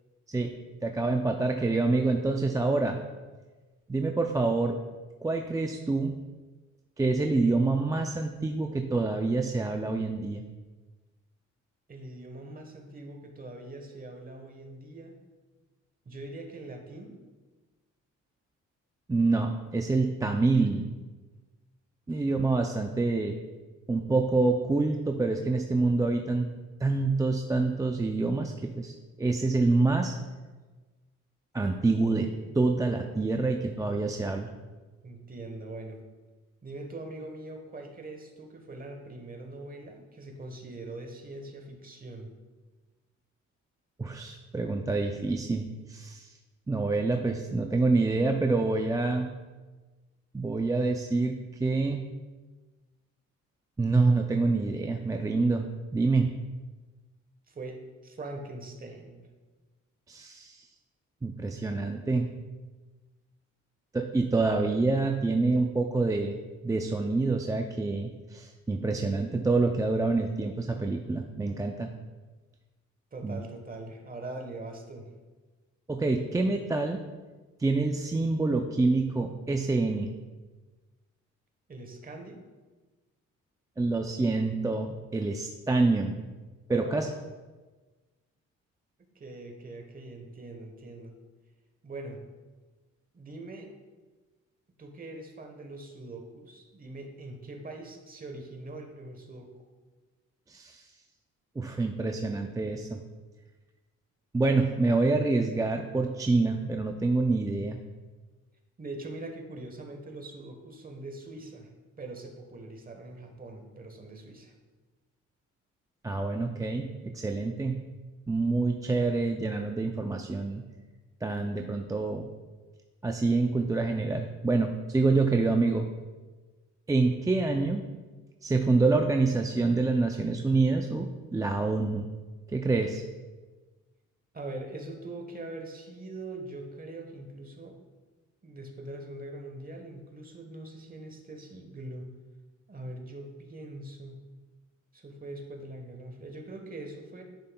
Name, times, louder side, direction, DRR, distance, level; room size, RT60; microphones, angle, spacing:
voice 1, 0.8-3.0 3.9-4.8 5.2-6.1 7.0-10.4 19.1-20.9 22.1-23.4 23.9-26.5 26.8-30.2 31.5-32.3 32.5-34.5 44.0-46.4 46.7-49.3 50.3-52.1 53.8-55.7 55.9-56.3 60.1-60.6 61.2-62.3 63.9-66.4 66.6-71.9 73.2-73.4 75.9-77.0 77.6-80.1 83.8-86.1 86.7-87.1 100.5-100.9 101.6-103.0 104.3-107.8 116.0-117.8 118.3-120.6 121.2-122.3 123.0-125.9 126.9-127.8 128.4-132.1 132.5-133.0, right 3 dB, 10° right, 3 dB, 0.4 m, -27 dB
voice 2, 11.9-15.2 16.0-17.2 22.1-22.2 33.3-33.5 33.8-34.0 35.0-36.0 36.6-42.3 57.5-59.2 73.1-75.1 81.7-82.4 86.7-87.2 89.1-91.1 91.8-92.2 93.1-93.7 94.8-99.5 108.8-111.7 112.0-114.5 134.3-137.8 138.4-142.1 142.7-144.2 144.9-147.2, right 2 dB, 30° right, 4 dB, 1.1 m, -42 dB
10.5 x 5.5 x 2.3 m, 1.3 s
cardioid pair, 90°, 30 cm